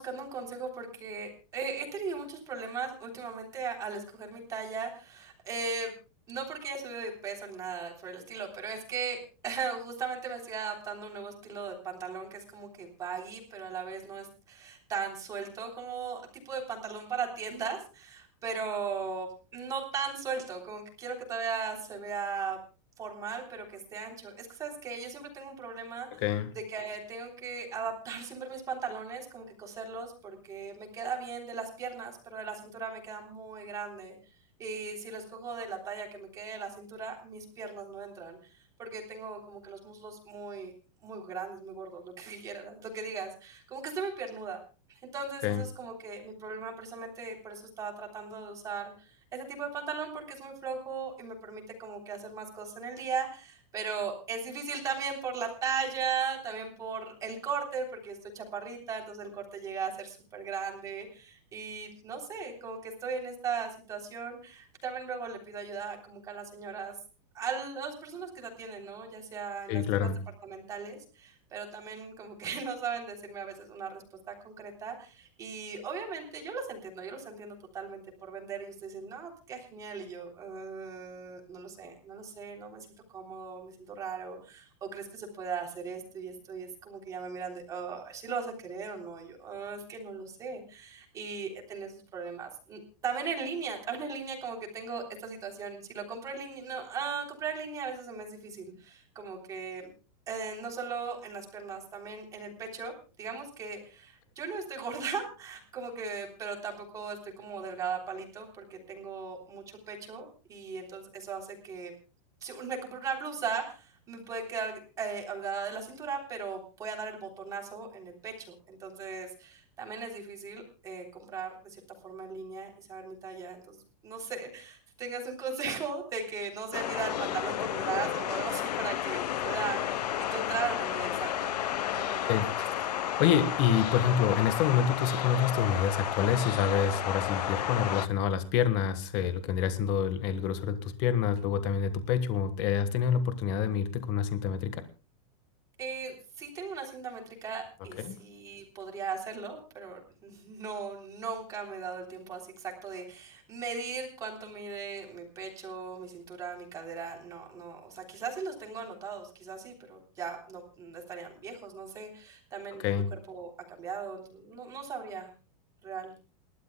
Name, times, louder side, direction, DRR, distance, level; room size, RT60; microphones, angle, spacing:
voice 1, 0.0-5.9 6.3-22.6 23.0-26.2 26.5-34.2 34.6-40.7 41.0-44.6 44.9-67.0 67.3-70.1 70.4-82.9 83.1-99.9 100.3-102.9 103.2-111.9 112.4-123.8 124.0-131.6 131.9-132.2 132.9-133.0 145.8-162.8 163.3-165.3 165.8-166.1, right 5 dB, 15° right, 2 dB, 3.3 m, -38 dB
voice 2, 26.2-26.5 45.4-45.6 69.7-70.2 132.3-132.8 133.2-144.8 147.9-148.2 162.8-163.1, left 8 dB, 35° left, 11 dB, 1.4 m, -27 dB
sound 1, 126.7-138.1, left 11 dB, 80° left, 1.1 m, -32 dB
28.5 x 12.5 x 2.2 m, 0.34 s
supercardioid pair, 170°, 20 cm